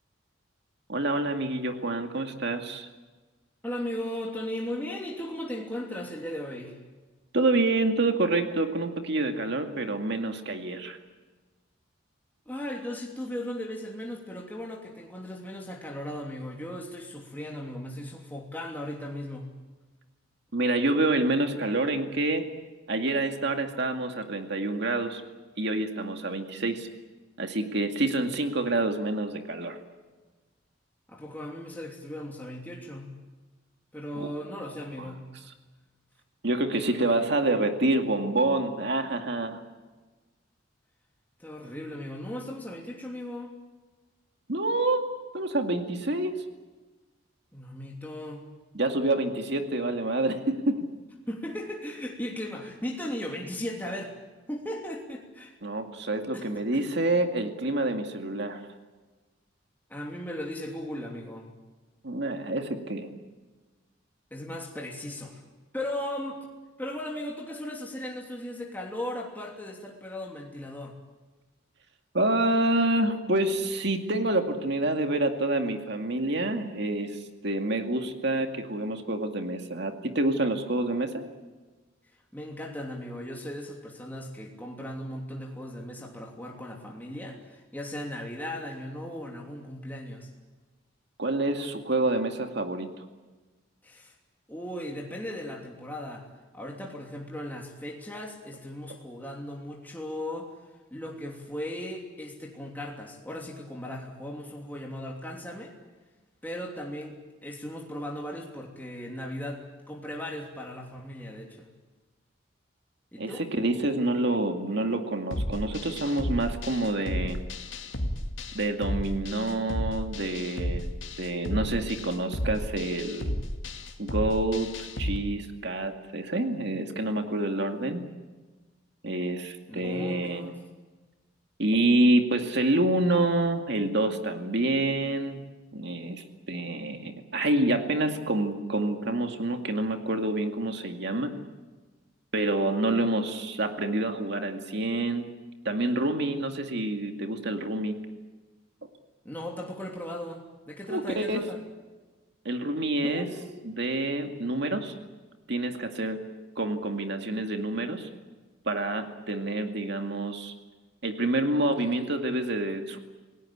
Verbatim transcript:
Hola, hola, amiguillo Juan, ¿cómo estás? Hola amigo Tony, muy bien. ¿Y tú cómo te encuentras el día de hoy? Todo bien, todo correcto, con un poquillo de calor, pero menos que ayer. Ay, yo sí tuve dónde ves el menos, pero qué bueno que te encuentres menos acalorado, amigo. Yo estoy sufriendo, amigo, me estoy sofocando ahorita mismo. Mira, yo veo el menos calor en que ayer a esta hora estábamos a treinta y un grados y hoy estamos a veintiséis. Así que sí son cinco grados menos de calor. ¿A poco a mí me sale que estuviéramos a veintiocho? Pero no lo sé, amigo. Yo creo que sí te vas a derretir, bombón. Ajaja. Está horrible, amigo. No, estamos a veintiocho, amigo. No, estamos a veintiséis. No, amiguito. Ya subió a veintisiete, vale madre. Y el clima, ni tú ni yo, veintisiete, a ver. No, pues es lo que me dice el clima de mi celular. A mí me lo dice Google, amigo. Nah, ese que. Es más preciso. Pero, pero bueno, amigo, ¿tú qué sueles hacer en estos días de calor aparte de estar pegado a un ventilador? Ah, pues si tengo la oportunidad de ver a toda mi familia, este, me gusta que juguemos juegos de mesa. ¿A ti te gustan los juegos de mesa? Me encantan, amigo. Yo soy de esas personas que compran un montón de juegos de mesa para jugar con la familia, ya sea en Navidad, Año Nuevo o en algún cumpleaños. ¿Cuál es su juego de mesa favorito? Uy, depende de la temporada. Ahorita, por ejemplo, en las fechas estuvimos jugando mucho lo que fue este con cartas. Ahora sí que con baraja. Jugamos un juego llamado Alcánzame, pero también estuvimos probando varios porque en Navidad compré varios para la familia, de hecho. ¿Y Ese que tú? dices no lo, no lo conozco. Nosotros somos más como de, de dominó, de, de- no sé si conozcas el Goat, Cheese, Cat, ese, es que no me acuerdo el orden. No, no. Este, y pues el uno, el dos también. Este. Ay, apenas com- compramos uno que no me acuerdo bien cómo se llama, pero no lo hemos aprendido a jugar al cien. También Rumi, no sé si te gusta el Rumi. No, tampoco lo he probado. ¿De qué ¿Cómo trata? ¿De qué crees? trata? El Rumi No. es de números. Tienes que hacer con combinaciones de números para tener, digamos, el primer movimiento debes de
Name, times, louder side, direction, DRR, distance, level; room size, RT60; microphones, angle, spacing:
voice 1, 0.9-2.9 7.3-11.0 20.5-22.5 22.9-25.2 25.6-26.9 27.4-29.8 34.2-34.3 35.0-35.1 36.4-39.6 44.5-45.1 45.3-46.4 48.7-50.8 55.6-58.7 62.0-63.1 72.1-81.3 91.2-92.9 113.2-117.4 118.5-120.9 121.2-123.3 124.0-128.0 129.0-130.5 131.6-141.3 142.3-145.3 145.6-148.0 150.9-151.4 152.4-153.3 153.6-154.9 155.5-156.2 156.6-158.1 158.7-160.5 161.0-163.0, right 2 dB, 60° right, 5 dB, 2.2 m, -27 dB
voice 2, 3.6-6.8 12.5-19.5 31.1-33.1 33.9-35.3 41.4-43.5 47.5-48.4 51.3-54.1 54.5-55.5 56.3-56.5 59.9-61.5 64.3-65.4 65.7-66.4 66.8-71.0 82.3-90.3 93.8-94.1 94.5-96.2 96.5-100.5 100.9-105.7 106.4-109.6 109.9-111.7 113.1-113.4 129.7-130.6 149.2-151.6 153.0-153.5, left 1 dB, 10° left, -1 dB, 3.0 m, -37 dB
sound 1, 115.3-125.2, left 1 dB, 75° left, 2.4 m, -33 dB
28.5 x 18.0 x 8.8 m, 1.3 s
head